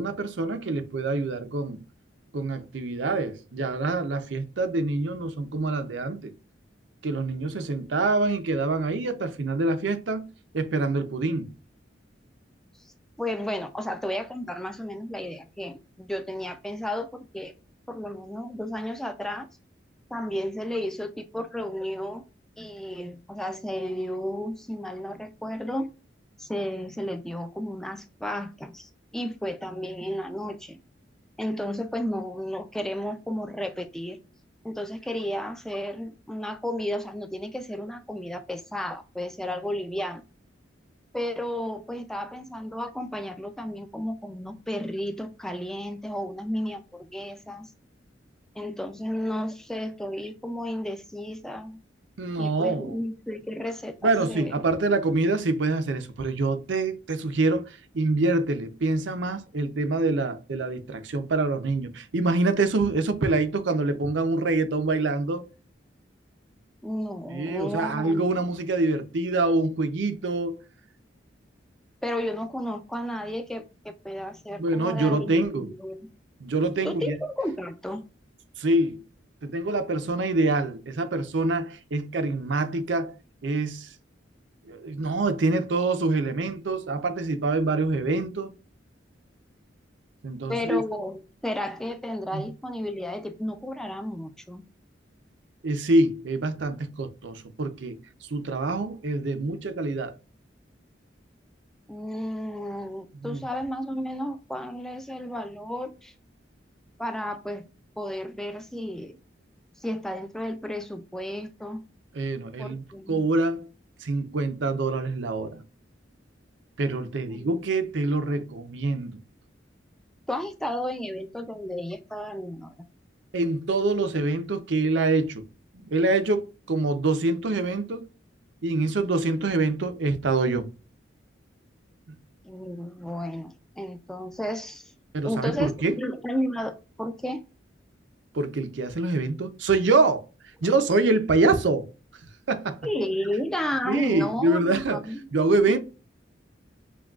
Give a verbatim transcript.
una persona que le pueda ayudar con, con actividades. Ya la- las fiestas de niños no son como las de antes, que los niños se sentaban y quedaban ahí hasta el final de la fiesta esperando el pudín. Pues bueno, o sea, te voy a contar más o menos la idea que yo tenía pensado porque por lo menos dos años atrás también se le hizo tipo reunión y, o sea, se dio, si mal no recuerdo, se, se les dio como unas vacas y fue también en la noche. Entonces, pues no, no queremos como repetir. Entonces quería hacer una comida, o sea, no tiene que ser una comida pesada, puede ser algo liviano, pero pues estaba pensando acompañarlo también como con unos perritos calientes o unas mini hamburguesas. Entonces no sé, estoy como indecisa y pues No. no sé qué receta Bueno, sí, hacer. aparte de la comida, sí puedes hacer eso, pero yo te, te sugiero, inviértele, piensa más el tema de la, de la distracción para los niños. Imagínate esos, esos peladitos cuando le pongan un reggaetón bailando, eh, o sea, No, algo, una música divertida o un jueguito. pero yo no conozco a nadie que, que pueda hacer como Bueno, de yo lo tengo, animador. yo lo ¿Tú tengo. tienes un contacto? Sí, te tengo la persona ideal. Esa persona es carismática, es, no, tiene todos sus elementos, ha participado en varios eventos. Entonces, Pero ¿será que tendrá disponibilidad de tiempo? No cobrará mucho. eh, sí, es bastante costoso porque su trabajo es de mucha calidad. Mm, ¿tú Mm, sabes más o menos cuál es el valor para pues poder ver si, si está dentro del presupuesto? eh, no, él Porque cobra cincuenta dólares la hora, pero te digo que te lo recomiendo. tú has estado en eventos donde ella estaba animadora. En todos los eventos que él ha hecho. Él ha hecho como doscientos eventos y en esos doscientos eventos he estado yo. Mm, bueno, entonces, Pero ¿sabes por entonces, qué? animado, ¿por qué? Porque el que hace los eventos soy yo. Yo soy el payaso. Mira, Sí, de no, verdad. no. Yo hago eventos.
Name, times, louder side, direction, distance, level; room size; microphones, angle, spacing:
voice 1, 0.0-1.8 2.3-6.3 7.0-10.2 10.5-11.5 52.2-53.0 54.0-65.4 67.3-70.6 74.6-75.7 76.4-77.2 78.6-79.0 79.4-83.1 83.4-83.9 84.7-88.5 90.2-90.8 92.3-92.5 95.6-98.0 98.3-100.1 103.2-103.4 112.1-113.7 114.0-115.6 116.8-119.2 123.3-125.4 125.8-128.1 128.6-130.7 135.1-135.9 138.3-140.2 140.6-141.9 142.5-142.8 143.8-145.0 145.3-145.8, right 3 dB, 75° right, 0.6 m, -25 dB
voice 2, 13.2-17.5 17.9-19.5 20.1-22.2 22.6-25.9 26.4-30.8 31.4-34.2 34.6-40.2 41.1-47.7 48.6-51.8 52.4-54.5 66.8-68.4 72.0-76.1 76.8-78.0 90.5-94.6 101.9-106.1 107.0-107.6 108.0-109.2 109.8-111.8 112.6-113.3 117.3-117.5 120.3-122.7 132.4-134.9 135.2-135.7 136.0-137.4 142.8-145.2 145.7-145.8, left 1 dB, 5° left, 0.4 m, -33 dB
6.0 x 2.3 x 2.3 m
head